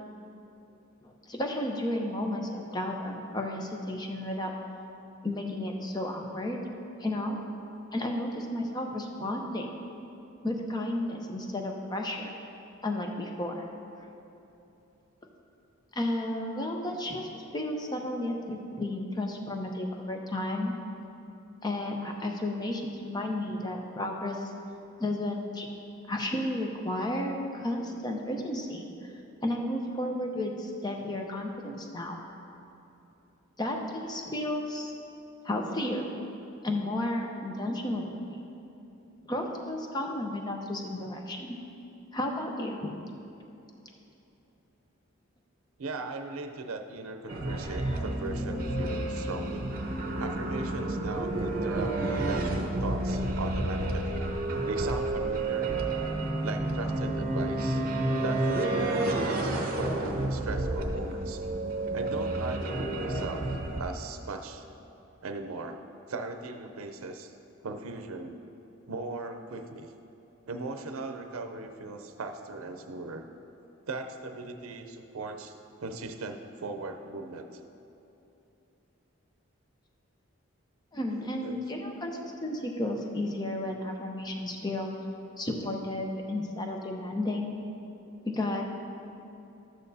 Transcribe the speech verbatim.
especially during moments of doubt or hesitation without making it so awkward, you know? And I noticed myself responding with kindness instead of pressure, unlike before. And well, that shift feels subtle yet deeply transformative over time. And a- affirmations remind me that progress doesn't actually require constant urgency. And I move forward with steadier confidence now. That pace feels healthier and more intentional for me. Growth feels calmer without losing direction. How about you? Yeah, I relate to that inner conversa- conversion feeling strongly. Affirmations now interrupt intentional thoughts automatically. They sound familiar, like trusted advice. That familiarity is comforting in stressful moments. I don't argue with myself as much anymore. Clarity replaces confusion more quickly. Emotional recovery feels faster and smoother. That stability supports consistent forward movement. Hmm, And you know, consistency feels easier when affirmations feel supportive instead of demanding. Because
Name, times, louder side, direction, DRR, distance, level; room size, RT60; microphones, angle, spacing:
voice 1, 1.0-4.5 5.2-6.6 7.0-7.4 7.9-9.7 10.4-12.3 12.8-13.7 15.9-20.7 21.6-24.5 25.0-25.7 26.1-28.8 29.4-32.2 33.6-34.9 35.4-36.0 36.6-38.1 39.2-41.5 42.1-42.9 47.3-48.0 80.9-84.9 85.4-87.5 88.2-88.6, left 1 dB, 20° left, 1 dB, 0.7 m, -33 dB
voice 2, 45.8-49.7 50.2-54.2 54.6-55.7 56.4-57.8 58.2-61.4 61.9-63.4 63.8-64.6 65.2-65.8 66.1-67.3 67.6-68.4 68.9-69.9 70.5-73.3 73.9-75.5 75.8-77.6 81.2-81.6, right 3 dB, 80° right, 6 dB, 0.6 m, -38 dB
sound 1, 47.3-63.8, right 2 dB, 40° right, 0.8 m, -30 dB
13.0 x 8.7 x 2.7 m, 2.9 s
head